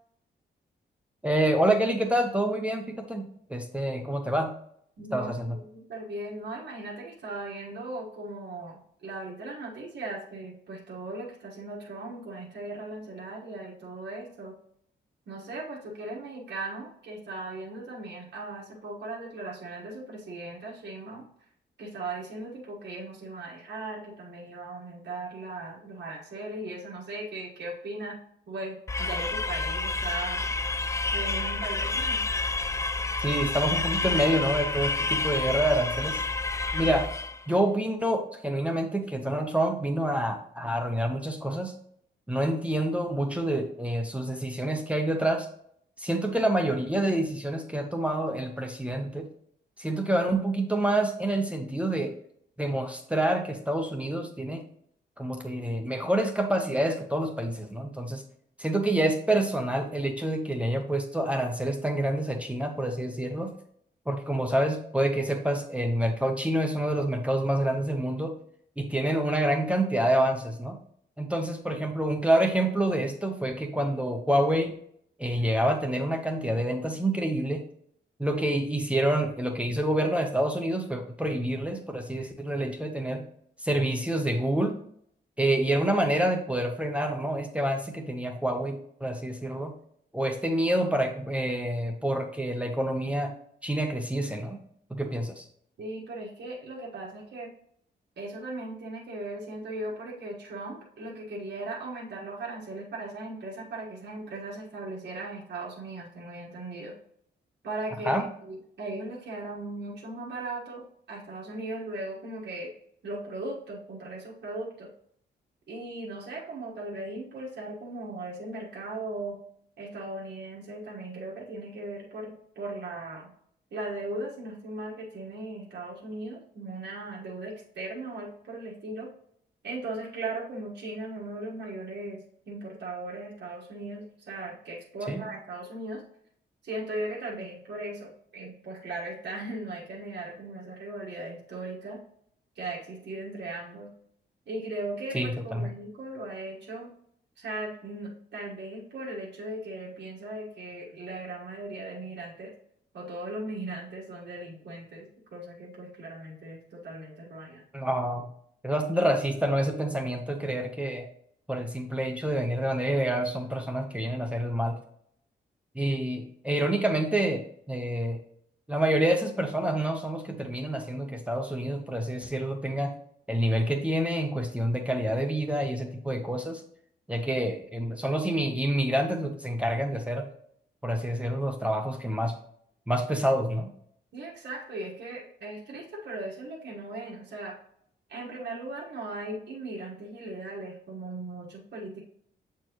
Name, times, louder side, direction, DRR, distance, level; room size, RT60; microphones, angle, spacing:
voice 1, 1.2-4.5 5.1-5.6 33.2-36.2 36.7-37.1 37.5-41.7 42.3-45.5 46.0-49.3 49.8-52.1 52.6-54.6 55.2-58.2 58.6-63.5 64.1-68.3 68.8-70.8 71.2-74.7 75.2-77.6 78.2-83.2 83.6-84.7 85.4-89.7 90.1-93.3 93.6-94.6 94.9-95.4 108.1-108.2 135.1-135.2 145.1-145.7 157.7-158.3 158.6-161.0 161.5-164.8 165.7-168.2 168.7-172.9 173.3-176.6 177.1-180.2 180.8-182.3 182.9-183.7, right 1 dB, 5° right, 3 dB, 0.9 m, -27 dB
voice 2, 5.0-14.5 15.3-21.2 21.8-28.2 28.5-30.5 31.1-32.2 95.8-97.5 98.2-106.9 107.6-112.7 113.0-114.9 115.7-119.4 119.8-123.3 123.7-129.1 129.6-136.0 136.6-142.0 142.5-143.9 144.5-146.9 147.4-152.5 152.9-157.6 184.1-187.6 188.1-192.0, right 2 dB, 70° right, -4 dB, 1.5 m, -38 dB
sound 1, 28.9-37.5, left 3 dB, 15° left, 0.3 m, -29 dB
7.9 x 4.5 x 3.0 m, 0.66 s
wide cardioid pair, 115°, 19 cm